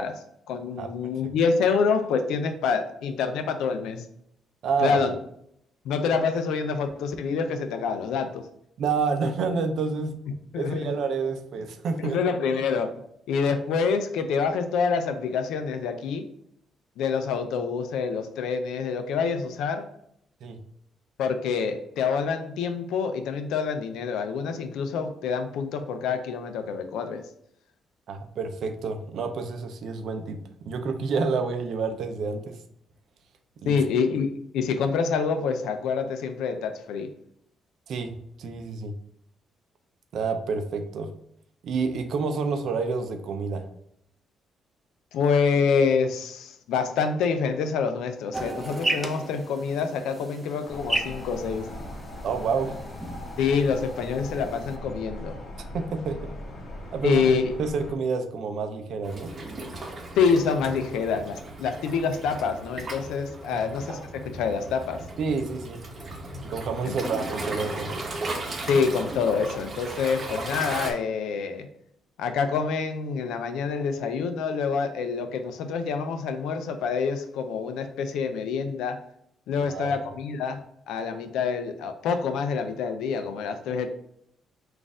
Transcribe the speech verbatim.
Con diez euros, pues tienes pa internet para todo el mes. Ah. Claro, no te la pases subiendo fotos y videos que se te acaban los datos. No, no, no, entonces eso ya lo haré después. Eso es lo primero. Y después que te bajes todas las aplicaciones de aquí, de los autobuses, de los trenes, de lo que vayas a usar. Sí. Porque te ahorran tiempo y también te ahorran dinero. Algunas incluso te dan puntos por cada kilómetro que recorres. Ah, perfecto. No, pues eso sí es buen tip. Yo creo que ya la voy a llevar desde antes. Sí, y, y, y si compras algo, pues acuérdate siempre de tax free. Sí, sí, sí, sí. Ah, perfecto. ¿Y, y cómo son los horarios de comida? Pues bastante diferentes a los nuestros. ¿eh? Nosotros tenemos tres comidas, acá comen creo que como cinco o seis. Oh, wow. Sí, los españoles se la pasan comiendo. Ah, pero y... puede ser comidas como más ligeras, ¿no? Sí, son más ligeras. Las, las típicas tapas, ¿no? Entonces, uh, no sé si se escucha de las tapas. Sí, sí, sí. Con jamón serrano. Sí, con todo eso. Entonces, pues nada, eh, acá comen en la mañana el desayuno, luego eh, lo que nosotros llamamos almuerzo, para ellos como una especie de merienda, luego está la comida a la mitad del, a poco más de la mitad del día, como a las tres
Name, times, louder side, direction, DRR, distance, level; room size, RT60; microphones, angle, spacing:
voice 1, 0.0-4.1 4.8-5.2 5.8-8.4 10.3-10.9 12.0-12.9 13.3-16.2 17.0-19.9 21.2-27.2 33.7-37.1 45.1-51.7 53.4-55.4 57.0-57.5 60.2-65.0 66.9-67.0 68.7-71.7 72.2-79.0 79.5-83.9, left 5 dB, 90° left, 8 dB, 0.4 m, -27 dB
voice 2, 4.6-5.0 8.8-10.2 10.6-12.3 20.4-20.6 28.1-30.4 30.6-32.6 33.6-33.8 37.9-39.0 40.1-41.1 41.6-43.7 52.2-52.8 55.7-56.3 56.9-57.3 57.6-59.3 63.5-63.7 65.2-65.8 66.5-68.0 79.6-79.9, right 4 dB, 70° right, 7 dB, 0.5 m, -29 dB
sound 1, 48.3-54.8, right 1 dB, 10° right, 0.6 m, -35 dB
sound 2, 50.7-57.9, left 1 dB, 60° left, 1.0 m, -39 dB
Waves surf, 59.0-70.9, right 2 dB, 40° right, 0.8 m, -36 dB
4.0 x 2.5 x 3.6 m, 0.72 s
cardioid pair, 90°, 0 cm